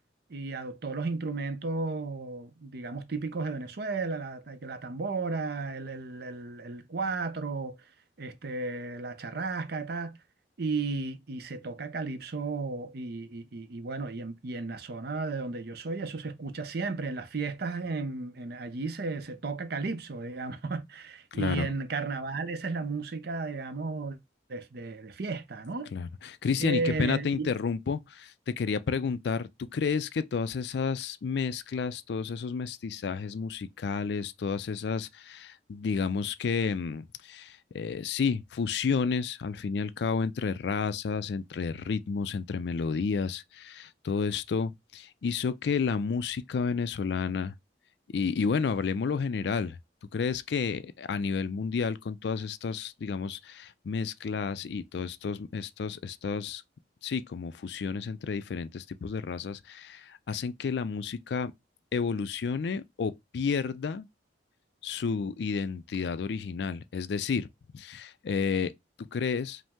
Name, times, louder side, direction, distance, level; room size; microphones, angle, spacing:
voice 1, 0.3-7.8 8.2-10.2 10.6-24.2 24.5-25.9 26.6-27.5, right 3 dB, 60° right, 0.6 m, -34 dB
voice 2, 21.3-21.7 25.9-47.5 48.1-49.8 50.1-56.6 57.0-61.5 61.9-64.1 64.8-67.5 67.7-68.7 69.0-69.6, left 5 dB, 65° left, 0.4 m, -31 dB
5.2 x 2.1 x 3.5 m
head